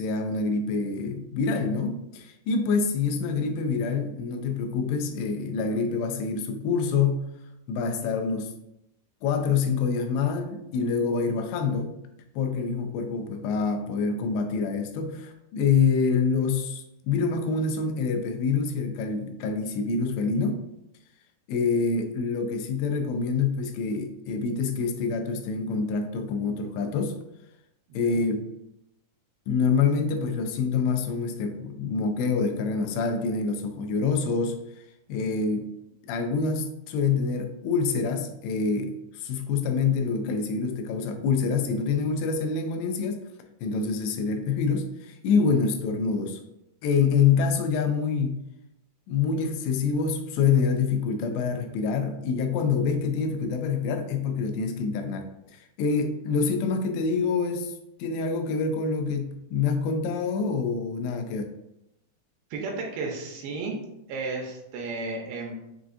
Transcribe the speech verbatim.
sea una gripe viral, ¿no? Y pues si es una gripe viral, no te preocupes, eh, la gripe va a seguir su curso, va a estar unos cuatro o cinco días más y luego va a ir bajando, porque el mismo cuerpo pues, va a poder combatir a esto. Eh, los virus más comunes son el herpesvirus y el cal calicivirus felino. Eh, lo que sí te recomiendo es pues, que evites que este gato esté en contacto con otros gatos. Eh, Normalmente pues los síntomas son este moqueo, descarga nasal, tienen los ojos llorosos, eh, algunas suelen tener úlceras, eh, sus- justamente lo del calicivirus te causa úlceras, si no tienen úlceras en lengua ni encías, entonces es el herpesvirus, y bueno, estornudos. En, en caso ya muy, muy excesivos suelen tener dificultad para respirar y ya cuando ves que tiene dificultad para respirar es porque lo tienes que internar. Eh, los síntomas que te digo es, ¿tiene algo que ver con lo que me has contado o nada que ver? Fíjate que sí, este, em,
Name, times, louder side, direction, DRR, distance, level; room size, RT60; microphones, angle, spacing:
voice 1, 0.0-7.3 7.7-8.5 9.2-11.9 12.4-20.6 21.5-27.1 27.9-28.5 29.5-34.6 35.1-35.7 36.1-43.2 43.6-46.4 46.8-48.4 49.1-55.3 55.5-57.7 58.0-61.4, left 5 dB, 90° left, 5 dB, 2.7 m, -26 dB
voice 2, 27.9-28.2 62.5-63.8 64.1-65.6, right 3 dB, 80° right, 0 dB, 2.6 m, -33 dB
6.8 x 2.4 x 2.5 m, 0.85 s
omnidirectional pair, 4.7 m